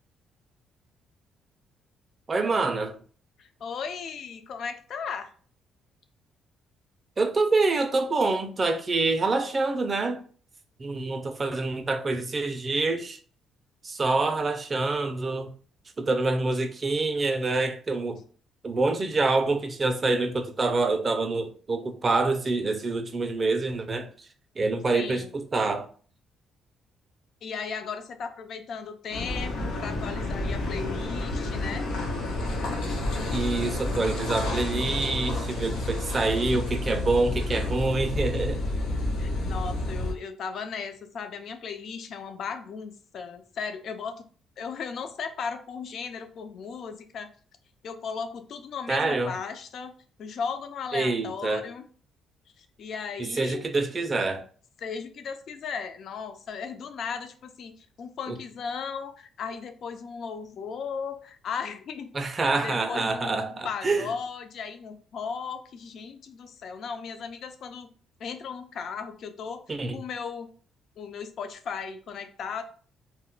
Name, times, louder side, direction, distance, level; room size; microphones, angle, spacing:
voice 1, 2.3-2.9 7.2-10.2 10.8-13.2 13.8-15.5 16.0-18.2 18.6-24.1 24.6-25.9 33.3-38.6 48.9-49.3 50.9-51.6 53.2-54.4 62.1-64.1 69.7-70.0, right 3 dB, 25° right, 0.4 m, -26 dB
voice 2, 3.4-5.3 24.9-25.4 27.4-31.9 39.2-44.2 44.6-47.3 47.8-49.9 50.2-51.9 52.6-53.7 54.8-62.1 62.6-67.9 68.2-69.6 69.9-70.5 71.0-72.6, left 6 dB, 55° left, 0.3 m, -36 dB
Car passing by / Idling / Accelerating revving vroom, 29.1-40.1, left 2 dB, 85° left, 0.8 m, -30 dB
2.1 x 2.1 x 3.8 m
cardioid pair, 140°, 0 cm